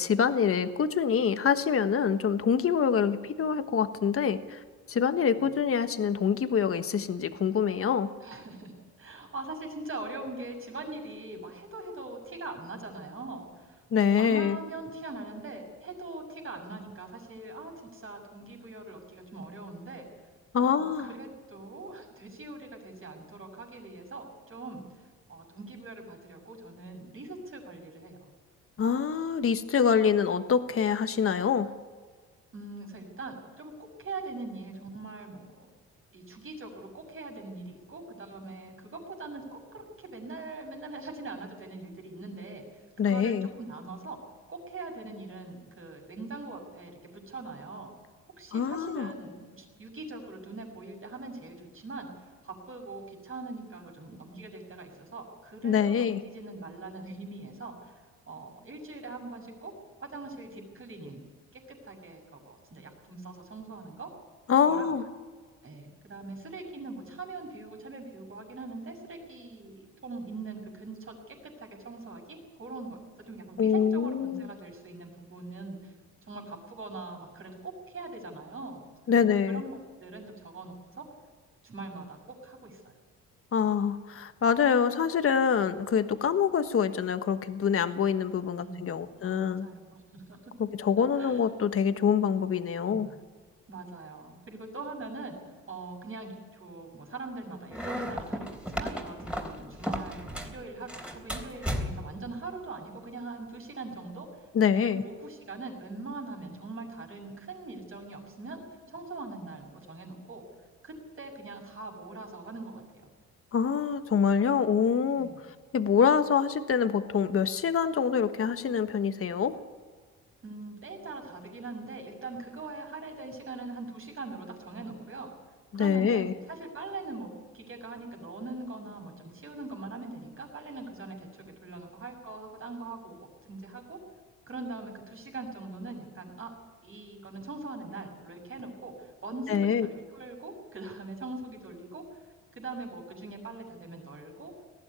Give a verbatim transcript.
집안일을 꾸준히 하시면은 좀 동기부여가 이렇게 필요할 것 같은데 집안일을 꾸준히 하시는 동기부여가 있으신지 궁금해요. 아 사실 진짜 어려운 게 집안일이 막 해도 해도 티가 안 나잖아요. 안 네. 하면 티가 나는데 해도 티가 안 나니까 사실 아 진짜 동기부여를 얻기가 좀 어려운데 어 아. 그래도 돼지 요리가 되지 않도록 하기 위해서 좀 어 동기부여를 받으려고 저는 리스트 관리를 해요. 아 리스트 관리는 어떻게 하시나요? 음 그래서 일단 좀 꼭 해야 되는 일 정말 뭐 이 주기적으로 꼭 해야 되는 일이 있고 그다음에 그것보다는 꼭 그렇게 맨날 맨날 하지는 않아도 되는 일들이 있는데 그거를 네. 쪼끔 나눠서 꼭 해야 되는 일은 그 냉장고 앞에 이렇게 붙여 놔요. 혹시 아. 사실은 주 유기적으로 눈에 보일 때 하면 제일 좋지만 바쁘고 귀찮으니까 그걸 좀 넘기게 될 때가 있어서 그래도 네. 넘기지는 말라는 의미에서 어 일 주일에 한 번씩 꼭 화장실 딥클리닝 깨끗하게 그 뭐 진짜 약품 써서 청소하는 거 그거랑 아. 예 그다음에 쓰레기는 뭐 차면 비우고 차면 비우고 하긴 하는데 쓰레기통 있는 그 근처 깨끗하게 청소하기 고런 것. 그 좀 약간 위생적으로 오. 문제가 될 수 있는 부분은 정말 바쁘거나 막 그래도 꼭 해야 되잖아요. 그런 네네. 것들은 좀 적어 놓고서 주말마다 꼭 하고 있어요. 아 맞아요. 사실은 그게 또 까먹을 수가 있잖아요 그렇게 눈에 안 보이는 부분 같은 경우는. 맞아요. 그렇게 적어 놓는 것도 되게 좋은 방법이네요. 맞아요. 그리고 또 하나는 어 그냥 이 조 뭐 사람들마다 일정들이 다르겠지만 저 같은 경우는 주말 일요일 하루 혹은 일요일에 그러니까 완전 하루도 아니고 그냥 한 두 시간 정도 그 네. 오후 시간은 웬만하면 정말 다른 큰 일정이 없으면 청소하는 날로 정해 놓고 그때 그냥 다 몰아서 하는 것 같아요. 아 정말요? 오. 네. 이 몰아서 하실 때는 보통 몇 시간 정도 이렇게 하시는 편이세요? 음 때에 따라 다르긴 한데 일단 그거에 할애될 시간은 한 두 시간으로 딱 정해 놓고요. 그러면은 네. 사실 빨래는 뭐 기계가 하니까 넣는 거나 뭐 좀 치우는 것만 하면 되니까 빨래는 그전에 대충 돌려 놓고 할 거 하고 딴 거 하고 뭐 등지하고 그런 다음에 그 두 시간 정도는 약간 '아 이거는 청소하는 날.' 이렇게 해 놓고 먼지부터 네. 이렇게 풀고 그다음에 청소기 돌리고 그다음에 뭐 그중에 빨래 다 되면 널고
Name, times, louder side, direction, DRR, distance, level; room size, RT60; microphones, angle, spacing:
voice 1, 0.0-4.6 4.9-8.1 13.9-14.6 20.5-21.1 28.8-31.7 43.0-43.5 48.5-49.1 55.6-56.2 64.5-65.0 73.6-74.5 79.1-79.6 83.5-89.7 90.6-93.1 104.5-105.0 113.5-115.3 115.7-119.5 125.7-126.3 139.5-139.9, left 7 dB, 45° left, 10 dB, 1.4 m, -25 dB
voice 2, 8.2-8.7 9.0-13.7 14.2-20.1 20.6-24.8 25.3-28.2 32.5-35.7 36.1-42.6 43.0-44.2 44.5-47.9 48.4-52.1 52.4-57.9 58.3-59.7 60.0-61.2 61.5-64.1 64.6-64.9 65.6-73.0 73.3-75.9 76.3-81.0 81.6-82.9 88.6-90.4 91.2-91.4 92.8-93.1 93.7-95.4 95.7-104.3 104.8-108.6 108.9-110.4 110.8-112.8 115.1-115.4 120.4-125.3 125.7-134.0 134.5-136.5 136.8-142.0 142.6-144.5, right 3 dB, 45° right, 2 dB, 6.4 m, -42 dB
sound 1, 97.7-100.6 100.9-102.2, equal, 5° right, 3.7 m, -34 dB
19.0 x 14.5 x 9.8 m, 1.5 s
cardioid pair, 90°, 30 cm